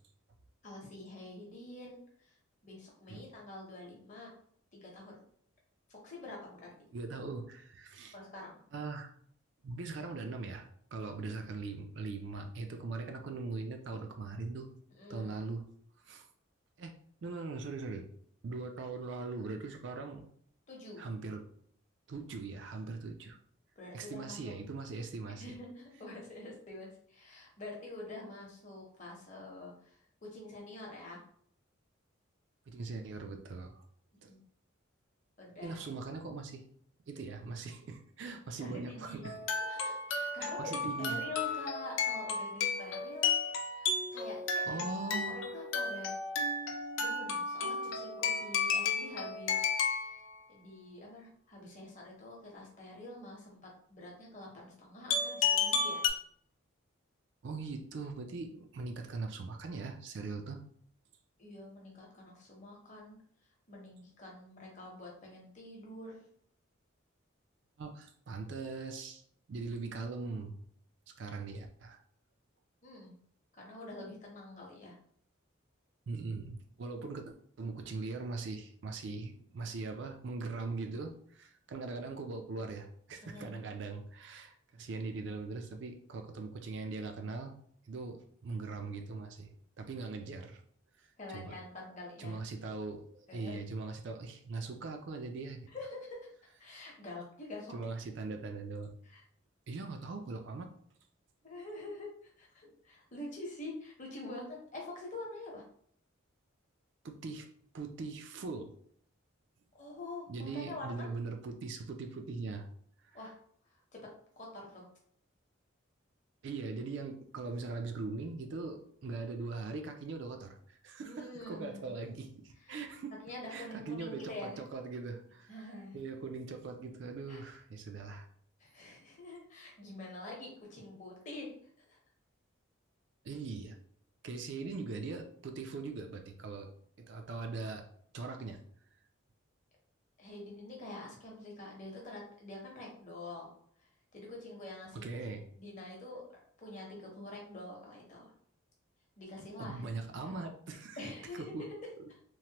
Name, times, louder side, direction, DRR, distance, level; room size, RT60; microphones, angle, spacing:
voice 1, 0.6-2.4 2.6-4.3 4.7-5.2 5.9-6.7 8.1-8.6 14.9-15.3 20.7-21.1 23.8-24.4 25.3-31.2 34.1-34.4 35.4-36.2 38.6-39.3 39.5-43.3 43.6-44.8 45.3-46.1 47.0-50.2 50.5-56.0 61.4-63.2 63.7-66.2 72.8-73.1 73.5-74.9 83.2-83.6 91.2-92.4 93.3-93.6 95.7-97.7 99.0-99.2 101.4-102.1 102.4-105.6 109.7-111.1 113.1-113.4 113.7-113.8 114.4-114.9 121.0-121.9 122.7-122.8 123.2-124.6 125.5-126.0 127.3-127.4 128.6-131.5 131.9-132.0 140.2-143.5 143.8-145.0 145.6-146.2 146.6-148.3 149.2-149.8 151.0-151.6 152.1-152.2, left 2 dB, 35° left, -2 dB, 0.8 m, -46 dB
voice 2, 6.9-8.1 8.7-9.1 9.6-14.7 15.1-15.6 16.0-16.3 16.8-16.9 17.2-18.1 18.4-20.3 21.0-21.5 22.1-23.4 23.9-25.5 32.7-33.8 34.2-34.3 35.6-36.6 37.1-39.4 40.4-41.2 44.7-45.5 57.4-60.6 67.8-69.2 69.5-70.6 71.2-72.0 76.1-87.6 87.9-90.6 91.3-91.5 92.2-95.7 97.7-98.9 99.7-100.7 107.0-107.5 107.7-108.7 110.3-112.7 116.4-123.1 123.5-125.7 125.9-128.3 133.2-133.8 134.2-136.7 137.0-137.9 138.1-138.6 144.9-145.4 149.6-151.0 151.3-151.7, right 3 dB, 60° right, 5 dB, 0.4 m, -41 dB
sound 1, 39.2-50.2 55.1-56.1, left 4 dB, 70° left, 0.4 m, -33 dB
3.0 x 2.1 x 2.8 m, 0.63 s
head